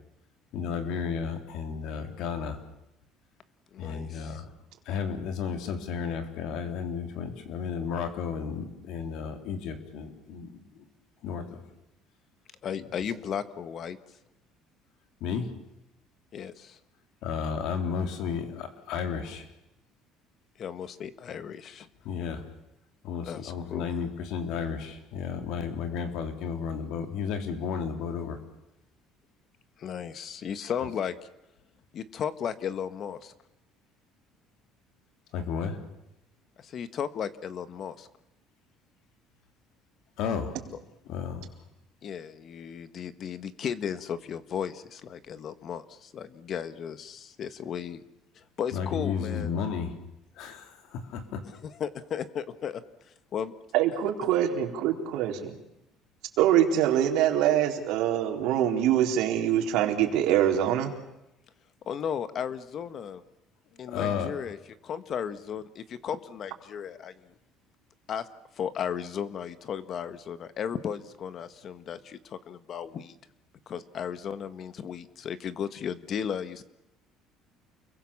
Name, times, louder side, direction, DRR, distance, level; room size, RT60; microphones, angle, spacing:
voice 1, 0.5-2.6 3.8-4.5 4.9-10.8 11.2-11.6 15.2-15.5 17.2-19.5 22.0-22.4 23.0-28.4 35.3-35.8 40.2-40.5 41.1-41.5 48.7-49.9 50.4-51.4 63.7-64.3, left 6 dB, 65° left, 6 dB, 4.1 m, -33 dB
voice 2, 3.7-4.4 12.6-14.0 16.3-16.8 20.6-21.9 23.3-23.9 29.8-31.1 31.9-33.3 36.6-38.1 42.0-48.0 48.6-49.5 51.6-52.8 53.3-53.5 61.9-63.2 63.8-64.6 64.8-67.1 68.1-68.3 68.6-73.1 73.7-76.6, left 8 dB, 40° left, 13 dB, 1.5 m, -35 dB
voice 3, 53.7-55.6 56.4-60.9, right 11 dB, 70° right, 3 dB, 4.3 m, -24 dB
29.0 x 23.0 x 7.4 m, 0.90 s
cardioid pair, 155°, 0 cm